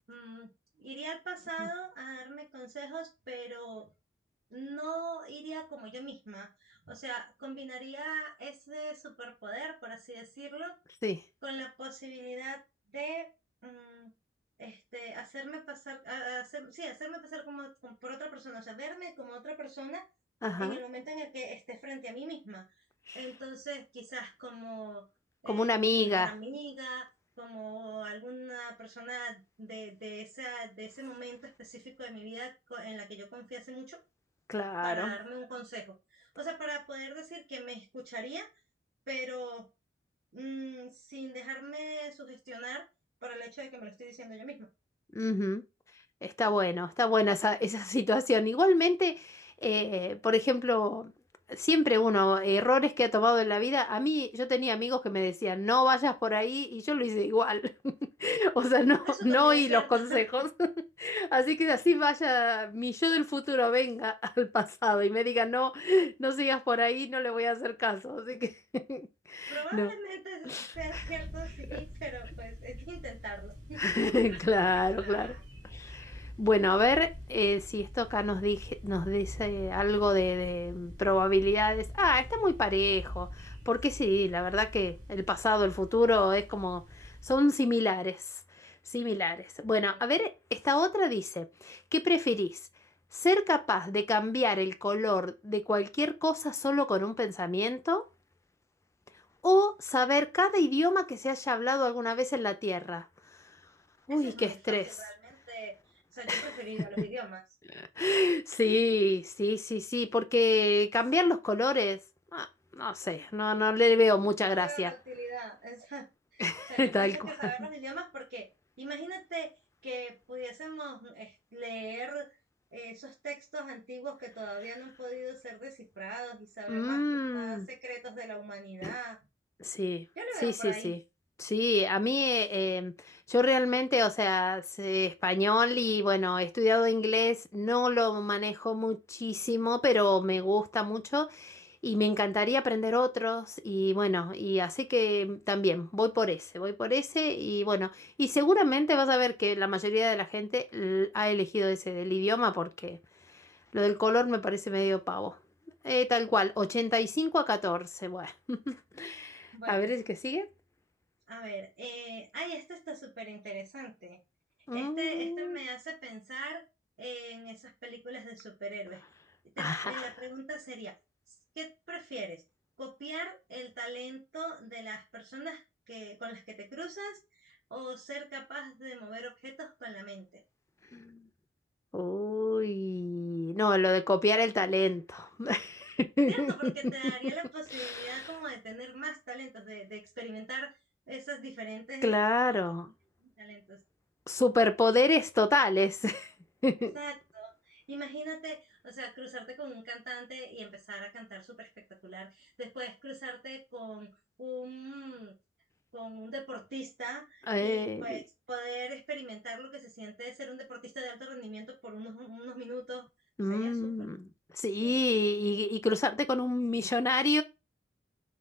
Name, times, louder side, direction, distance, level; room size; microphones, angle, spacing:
voice 1, 0.1-0.5 0.8-3.9 4.5-10.7 11.4-12.6 12.9-13.3 13.6-14.1 14.6-20.0 20.6-22.6 23.1-25.0 25.4-27.1 27.4-34.0 34.8-38.5 39.1-39.7 40.3-42.8 43.2-44.7 59.0-60.2 69.5-73.8 74.3-74.4 74.7-75.4 89.8-90.0 104.1-107.4 114.4-116.1 116.3-118.5 118.8-119.5 119.8-122.3 122.7-127.0 127.3-129.2 130.2-130.9 159.5-159.9 161.3-164.2 164.7-166.6 167.0-169.0 169.6-170.9 171.5-172.4 172.8-175.6 175.9-180.2 186.3-190.7 191.1-192.1 193.2-193.8 196.9-201.7 202.0-204.1 204.4-205.3 205.9-208.2 208.5-213.1 213.5-213.9 214.8-215.0, right 2 dB, 60° right, 1.0 m, -41 dB
voice 2, 20.4-20.8 23.1-23.2 25.5-26.3 34.5-35.2 45.1-45.6 46.2-51.1 51.5-57.9 58.2-60.7 61.0-69.9 70.4-71.0 71.7-71.8 73.8-75.3 75.7-88.2 88.6-92.6 93.1-98.0 99.4-103.1 104.1-104.9 106.3-106.6 107.7-112.0 112.3-112.5 112.8-114.9 116.4-117.3 126.7-127.7 128.8-128.9 129.6-130.0 130.4-131.0 131.4-153.0 153.7-155.4 155.8-160.5 164.7-165.6 169.6-170.0 180.9-181.2 181.9-186.7 187.0-187.1 187.7-188.3 192.0-192.9 194.3-196.3 196.6-197.0 207.5-208.2 213.4-214.3 214.6-217.4, left 2 dB, 15° left, 0.3 m, -28 dB
sound 1, 70.7-87.4, equal, 45° right, 1.8 m, -45 dB
5.2 x 2.2 x 3.6 m
head